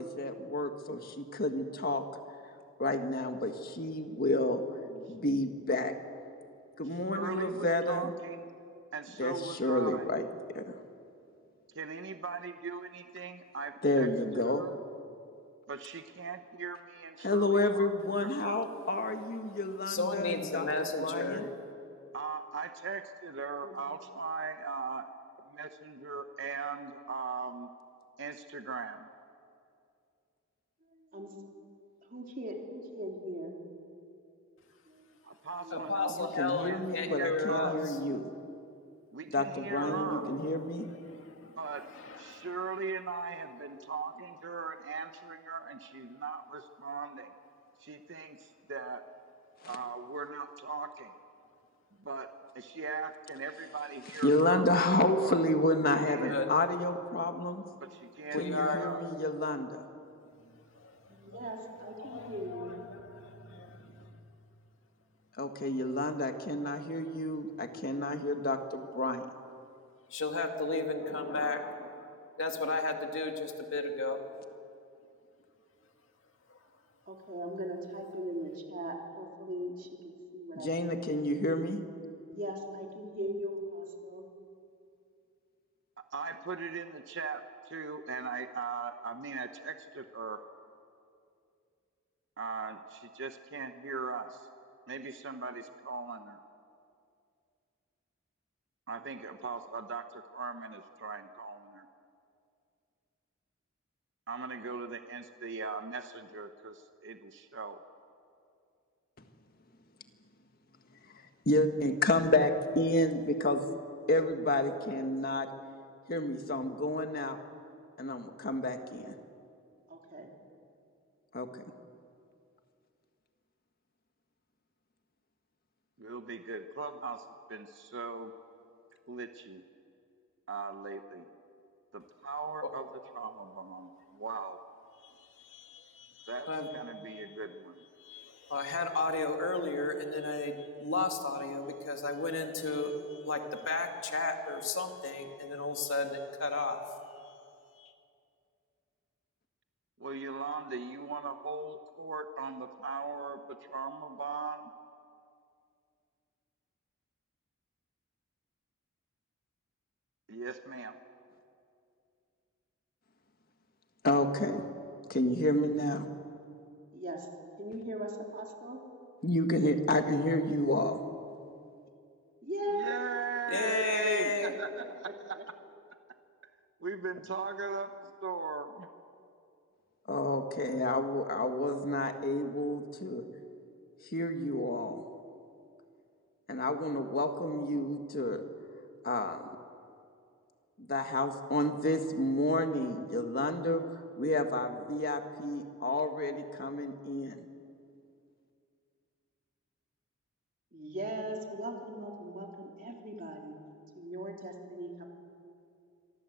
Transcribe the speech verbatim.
is at work, so she couldn't talk right now, but she will be back. Good morning, Yvetta. That's Shirley right there. Can anybody do anything? I've there you go. Her, but she can't hear me. And hello, everyone. How are you, Yolanda? Someone needs the messenger. Uh, I texted her. I'll try uh, Messenger and um, Instagram. Um, who can't, who can't hear? Apostle, Apostle can hear me, but I can't hear you. Doctor Brian, you can hear me? But Shirley and I have been talking to her and answering her, and she's not responding. She thinks that uh, we're not talking. But she asked, can everybody hear Yolanda, her? Hopefully we're not having Good. audio problems. But she can't can you hear me, Yolanda? Yes, I can hear you. Okay, Yolanda, I cannot hear you. I cannot hear Doctor Brian. She'll have to leave and come back. That's what I had to do just a bit ago. Okay, I'm going to type it in the chat. Hopefully she can see what Jana, I can you hear me? Yes, I can hear you, Apostle. I put it in the chat too, and I, uh, I mean, I texted her. Uh, she just can't hear us. Maybe somebody's calling her. I think Apostle, uh, Doctor Carmen is trying calling her. I'm going to go to the, the uh, messenger because it'll show. You can come back in because everybody cannot hear me. So I'm going out and I'm going to come back in. Okay. Okay. We'll be good. Clubhouse has been so glitchy uh, lately. The power of the trauma bomb. Wow. That's um, going to be a good one. I had audio earlier and then I lost audio because I went into like the back chat or something and then all of a sudden it cut off. Well, Yolanda, you want to hold court on the power of the trauma bomb? Yes, ma'am. Okay. Can you hear me now? Yes. Can you hear us, Apostle? You can hear. I can hear you all. Yay! Yay! We've been talking up the storm. Okay. I, w I was not able to hear you all. And I want to welcome you to um, the house on this morning. Yolanda, we have our V I P already coming in. Yes, welcome, welcome, welcome everybody to Your Destiny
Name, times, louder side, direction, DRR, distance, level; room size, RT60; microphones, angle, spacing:
voice 1, 0.0-2.0 2.8-4.6 4.9-5.9 6.8-8.1 9.2-10.2 10.5-10.8 13.8-14.6 17.2-20.7 21.0-21.5 36.2-38.2 39.3-40.9 49.6-49.7 54.2-57.6 58.4-59.8 65.4-69.3 80.5-81.8 111.4-113.6 114.1-115.5 116.1-117.4 118.0-119.1 121.3-121.5 164.0-164.6 165.1-166.1 169.2-171.0 180.1-183.2 184.1-185.0 186.5-188.4 189.0-189.4 190.8-197.4, left 1 dB, 45° left, 7 dB, 1.7 m, -30 dB
voice 2, 7.1-8.4 8.9-10.1 11.7-14.8 15.7-18.7 22.1-25.1 25.4-27.7 28.2-29.1 35.2-36.8 37.1-37.8 39.1-40.3 41.6-41.9 42.2-47.3 47.8-49.0 49.7-51.1 52.0-55.4 55.8-56.4 57.8-59.0 86.1-90.4 92.4-94.5 94.9-96.4 98.9-101.9 104.3-107.8 126.0-128.3 129.1-129.6 130.5-131.2 131.9-132.9 133.1-134.6 136.3-137.8 150.0-154.7 160.3-160.9 172.7-175.4 176.8-178.9, right 4 dB, 60° right, 8 dB, 0.9 m, -39 dB
voice 3, 19.9-21.5 35.7-37.7 40.0-41.6 41.9-42.5 56.3-56.5 58.3-58.8 60.8-61.0 61.3-61.6 62.0-62.2 70.1-72.1 72.4-74.2 135.0-135.1 135.4-136.7 138.0-146.8 147.1-147.3 147.8-147.9 173.5-174.5, left 3 dB, 70° left, 4 dB, 2.5 m, -33 dB
voice 4, 30.9-31.4 32.1-33.6 34.9-35.1 35.6-36.1 39.7-40.4 61.1-62.7 77.1-81.0 82.2-83.6 84.1-84.2 119.9-120.3 166.9-167.3 167.6-168.8 172.4-173.6 174.5-174.6 175.3-175.4 200.7-203.6 203.9-205.0, right 1 dB, 40° right, 1 dB, 3.4 m, -40 dB
26.5 x 24.0 x 8.1 m, 2.5 s
head